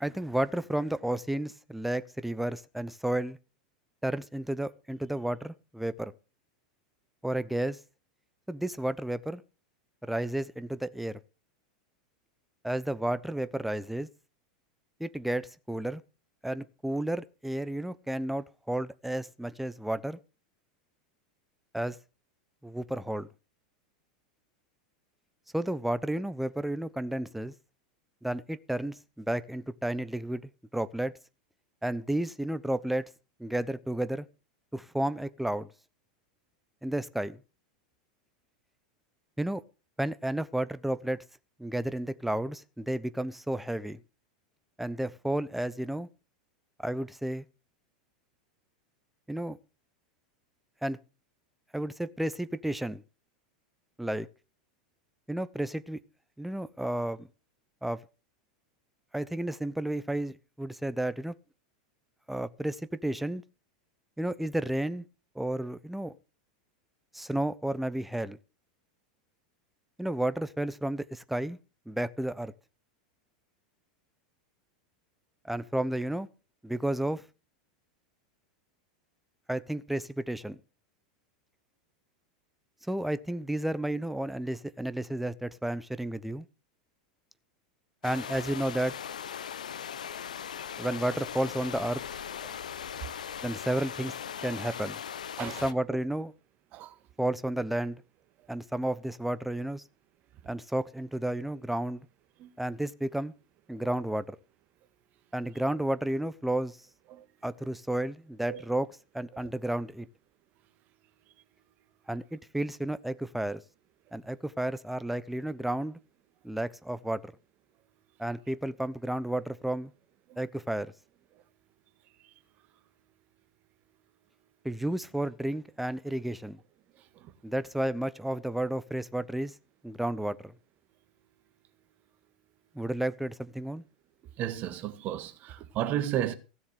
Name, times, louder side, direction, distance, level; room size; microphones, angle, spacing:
voice 1, 0.0-3.4 4.0-6.1 7.2-7.8 8.5-9.4 10.1-11.2 12.6-14.1 15.0-16.0 16.4-20.2 21.7-22.0 22.6-23.3 25.5-27.5 28.2-31.1 31.8-33.1 33.4-34.3 34.7-35.7 36.8-37.4 39.4-39.6 40.0-41.2 41.6-44.0 44.8-46.1 46.8-47.4 49.3-49.6 50.8-51.0 51.7-53.0 54.0-54.3 55.3-56.0 56.4-57.3 57.8-58.0 59.1-61.3 62.3-63.4 64.2-65.0 65.3-66.1 67.1-68.4 70.0-71.6 71.9-72.5 75.4-76.3 76.6-77.2 79.5-80.6 82.9-86.5 88.0-88.9 90.8-92.0 93.4-94.1 94.4-95.0 95.4-96.3 97.2-98.0 98.5-99.8 100.5-102.1 102.6-103.3 103.7-104.4 105.3-106.8 107.4-108.9 109.1-110.1 112.1-113.6 114.1-116.0 116.4-117.3 118.2-119.9 120.4-120.9 124.6-126.6 127.4-129.5 129.8-130.5 132.7-133.8, right 1 dB, 5° right, 0.9 m, -32 dB
sound 1, 88.0-95.7, left 8 dB, 80° left, 0.8 m, -39 dB
voice 2, 95.4-95.7 96.7-97.0 102.4-102.5 107.1-107.3 108.5-108.6 109.4-109.5 120.3-120.4 122.2-122.3 127.0-127.3 134.4-136.4, right 11 dB, 45° right, 1.8 m, -34 dB
16.0 x 7.1 x 6.5 m
hypercardioid pair, 90°, 4 cm